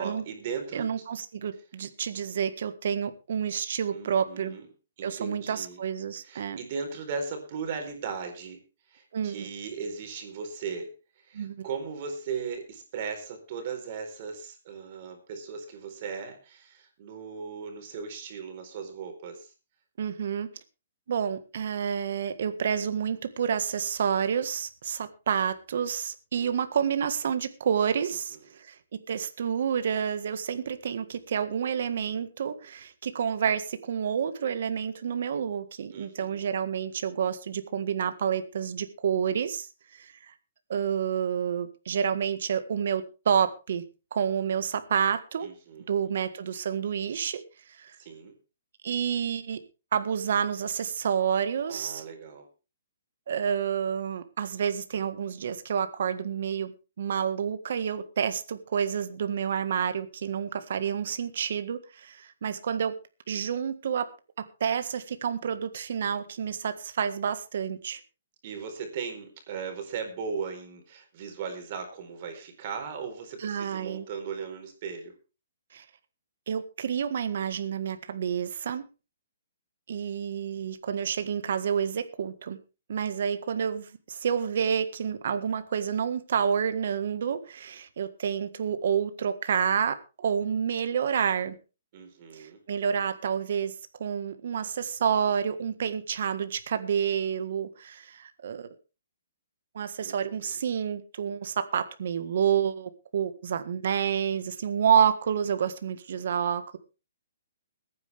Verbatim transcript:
Ó, não e eu dentro não de consigo de te dizer que eu tenho um estilo próprio, Hum, eu sou muitas entendi. coisas. É. E dentro dessa pluralidade Hum. que existe em você, Uhum. como você expressa todas essas, hã, pessoas que você é, no no seu estilo, nas suas roupas? Uhum. Bom, eh, eu prezo muito por acessórios, sapatos e uma combinação de cores Uhum. e texturas. Eu sempre tenho que ter algum elemento que converse com outro elemento no meu look. Então, Uhum. geralmente, eu gosto de combinar paletas de cores. Hã, geralmente, o meu top com o meu sapato, do Uhum. método sanduíche. Sim. E abusar nos Ah, acessórios. legal. Hã, às vezes, tem alguns dias que eu acordo meio maluca e eu testo coisas do meu armário que nunca fariam sentido, mas quando eu junto a a peça, fica um produto final que me satisfaz bastante. E você tem eh, você é boa em visualizar como vai ficar ou você precisa ir Ai. montando olhando no espelho? Eu crio uma imagem na minha cabeça e quando eu chego em casa eu executo. Mas aí quando eu v se eu ver que alguma coisa não tá ornando, eu tento ou trocar ou melhorar. Uhum. Melhorar talvez com um acessório, um penteado de cabelo, hã, um acessório, um Uhum. cinto, um sapato meio louco, os anéis, assim, um óculos, eu gosto muito de usar óculos.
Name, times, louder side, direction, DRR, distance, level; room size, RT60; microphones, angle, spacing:
voice 1, 0.0-0.9 3.9-4.7 5.0-5.8 6.2-8.6 8.9-10.9 11.2-19.5 35.9-36.5 45.4-45.9 48.0-48.3 51.7-52.5 68.4-75.1 91.9-92.6 100.0-100.6, right 5 dB, 40° right, 5 dB, 4.4 m, -37 dB
voice 2, 0.7-4.6 5.0-6.6 9.1-9.5 11.3-11.6 20.0-20.5 21.1-28.8 29.1-40.3 40.7-43.8 44.1-45.5 45.9-47.4 47.7-48.0 48.8-49.6 49.9-52.0 53.3-62.9 63.3-64.1 64.4-68.0 73.4-74.1 75.7-75.9 76.5-78.8 79.9-82.6 82.9-91.6 92.3-98.7 99.8-106.8, right 7 dB, 60° right, 10 dB, 1.7 m, -29 dB
22.0 x 9.7 x 3.5 m, 0.31 s
hypercardioid pair, 165°, 0 cm